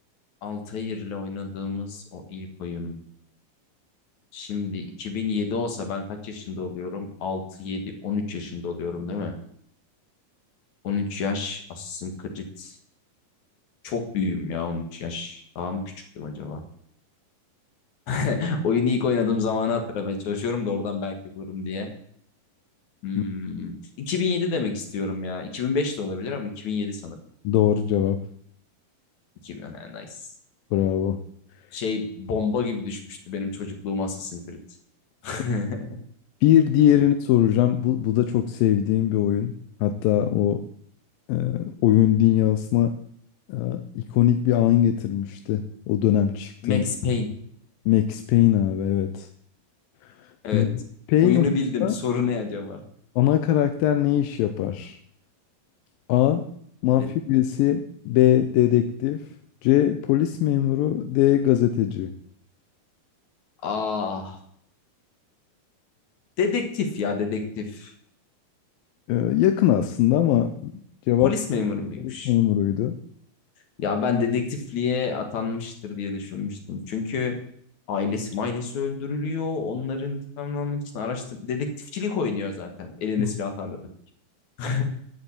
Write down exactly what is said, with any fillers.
Altair ile oynadığımız o ilk oyun. Şimdi iki bin yedi olsa ben kaç yaşında oluyorum? altı, yedi, on üç yaşında oluyorum değil mi? on üç yaş Assassin's Creed. Çok büyüğüm ya on üç yaş. Daha mı küçüktüm acaba? Oyunu ilk oynadığım zamanı hatırlamaya çalışıyorum da oradan belki bulurum diye. Hmm. iki bin yedi demek istiyorum ya. iki bin beş de olabilir ama iki bin yedi sanırım. Doğru cevap. iki bin, ha, nice. Bravo. Şey bomba gibi düşmüştü benim çocukluğum Assassin's Creed. Bir diğerini soracağım. Bu, bu da çok sevdiğim bir oyun. Hatta o e, oyun dünyasına e, ikonik bir an getirmişti. O dönem çıktı. Max Payne. Max Payne abi, evet. Evet. Payne Oyunu bildim. oyununda Soru ne acaba? ana karakter ne iş yapar? A. Ne? Mafya üyesi, B. Dedektif, C. Polis memuru, D. Gazeteci. Ah. Dedektif ya dedektif. E, yakın aslında ama cevap Polis memuru polis muymuş? memuruydu. Ya ben dedektifliğe atanmıştır diye düşünmüştüm. Çünkü ailesi mailesi öldürülüyor. Onların intikamını almak için araştır. Dedektifçilik oynuyor zaten. Eline silah tarladı.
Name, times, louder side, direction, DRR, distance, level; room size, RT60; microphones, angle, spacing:
voice 1, 0.4-3.0 4.3-9.3 10.8-12.8 13.8-15.8 16.2-16.6 18.1-21.9 23.0-27.2 29.4-30.2 31.7-34.6 35.2-35.9 46.6-47.3 50.4-50.7 51.2-52.8 57.0-57.1 63.6-64.4 66.4-67.9 71.2-72.3 73.8-77.4 77.9-83.8 84.6-84.8, left 5 dB, 60° left, 5 dB, 2.7 m, -28 dB
voice 2, 27.4-28.2 30.7-31.2 36.4-39.6 39.8-40.7 41.3-42.9 43.5-46.8 47.9-49.3 50.5-50.7 51.1-51.5 51.8-51.9 53.2-55.0 56.1-56.5 56.8-59.3 59.6-62.1 69.1-70.7 71.1-71.3 72.0-73.0 83.2-83.3, left 12 dB, 85° left, 8 dB, 2.4 m, -21 dB
11.0 x 8.0 x 8.5 m, 0.65 s
omnidirectional pair, 4.2 m